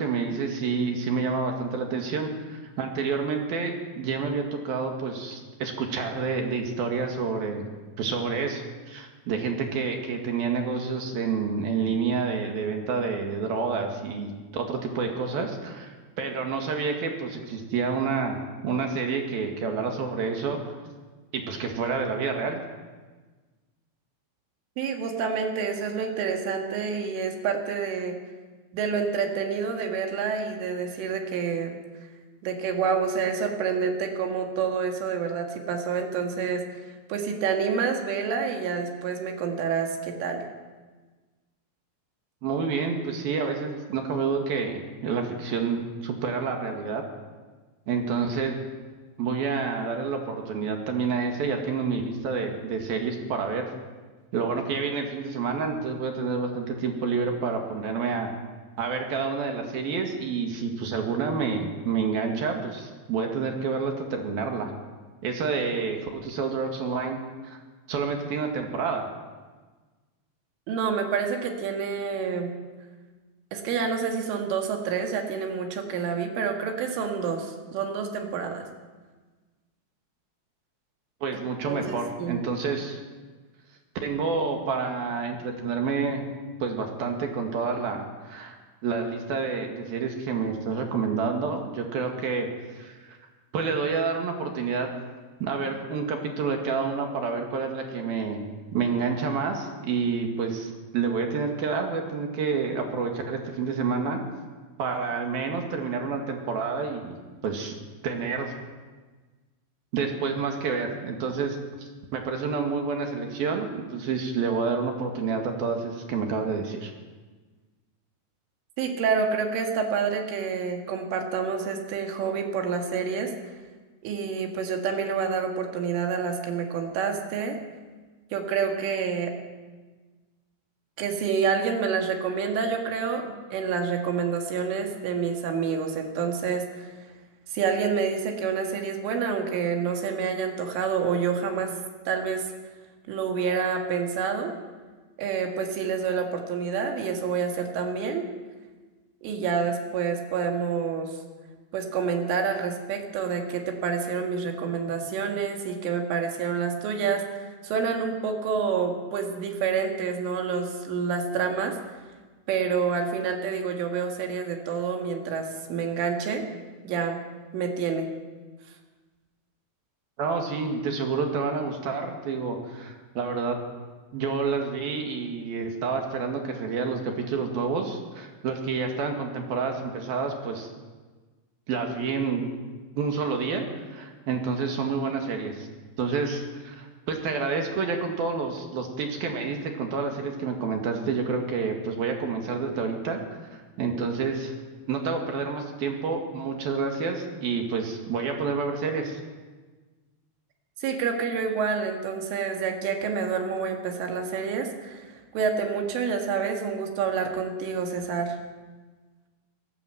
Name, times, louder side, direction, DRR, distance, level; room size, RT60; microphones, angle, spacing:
voice 1, 0.0-7.6 8.0-20.6 21.3-22.6 42.4-47.0 47.9-48.6 49.2-53.7 54.3-58.3 58.8-64.7 65.2-67.6 67.9-69.1 81.2-83.0 84.0-86.2 86.6-88.0 88.2-88.6 88.8-92.5 92.7-93.2 93.5-94.9 95.4-98.4 98.7-104.2 104.8-107.2 107.4-107.7 108.0-108.5 109.9-116.9 170.2-173.6 174.1-180.7 181.7-182.4 182.9-185.7 186.0-193.2 193.8-194.5 194.9-199.2, right 5 dB, 55° right, 3 dB, 3.4 m, -29 dB
voice 2, 24.8-28.2 28.7-31.8 32.4-36.8 37.1-40.5 70.7-72.5 73.5-78.6 81.3-82.4 118.8-123.3 124.0-127.6 128.3-129.3 131.0-136.9 137.5-141.7 142.1-142.5 143.1-144.5 145.2-148.3 149.2-151.2 151.7-161.8 162.5-166.5 166.8-167.2 167.5-168.1 200.8-208.4, right 6 dB, 80° right, 3 dB, 4.7 m, -28 dB
20.0 x 17.5 x 8.0 m, 1.3 s
omnidirectional pair, 5.6 m